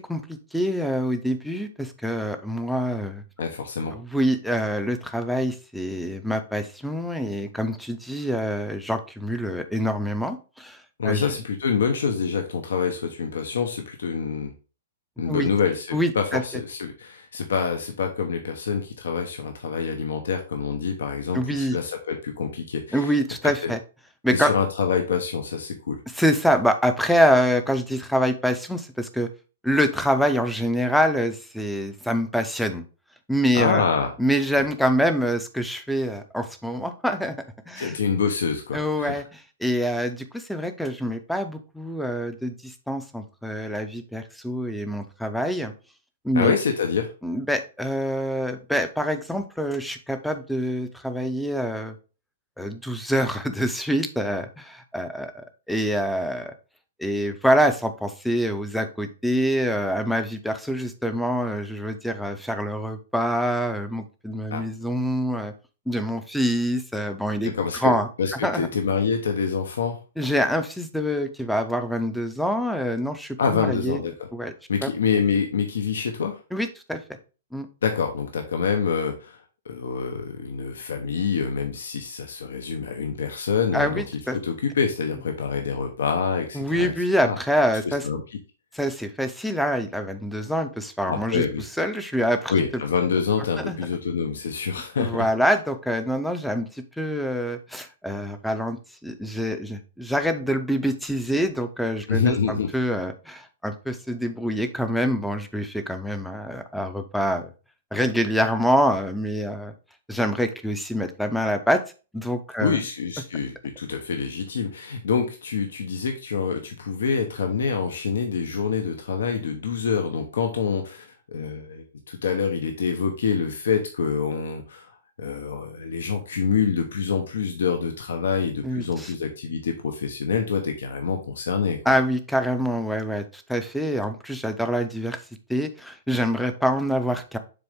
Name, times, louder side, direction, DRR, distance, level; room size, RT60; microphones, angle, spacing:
voice 1, 0.0-3.2 3.9-10.8 11.0-11.2 15.3-15.5 15.9-16.4 21.3-21.8 22.9-23.8 24.2-24.5 26.1-29.3 29.6-32.8 33.3-33.8 34.2-37.4 37.7-38.0 38.7-45.7 46.2-46.6 47.2-51.9 52.6-56.5 57.0-65.5 65.9-68.1 68.4-68.7 70.2-74.0 74.3-74.5 74.8-74.9 76.5-77.0 77.5-77.7 83.7-84.4 86.5-88.0 88.7-91.4 91.8-92.5 93.6-93.8 95.0-107.5 107.9-109.7 110.1-111.8 112.1-112.8 128.6-129.1 131.9-135.2 135.5-137.4, equal, ahead, 8 dB, 0.5 m, -25 dB
voice 2, 3.4-3.9 11.0-14.5 15.2-23.1 23.4-23.7 24.3-26.0 33.5-34.1 34.6-34.9 37.8-39.2 46.3-47.1 64.5-64.6 67.4-70.0 73.4-74.3 74.7-76.4 77.8-84.0 84.3-86.9 87.2-87.4 87.8-88.4 91.1-91.6 92.5-95.2 102.1-102.7 112.6-124.9 125.2-131.8, left 6 dB, 90° left, 5 dB, 1.0 m, -26 dB
6.8 x 3.9 x 3.5 m, 0.33 s
hypercardioid pair, 170°, 0 cm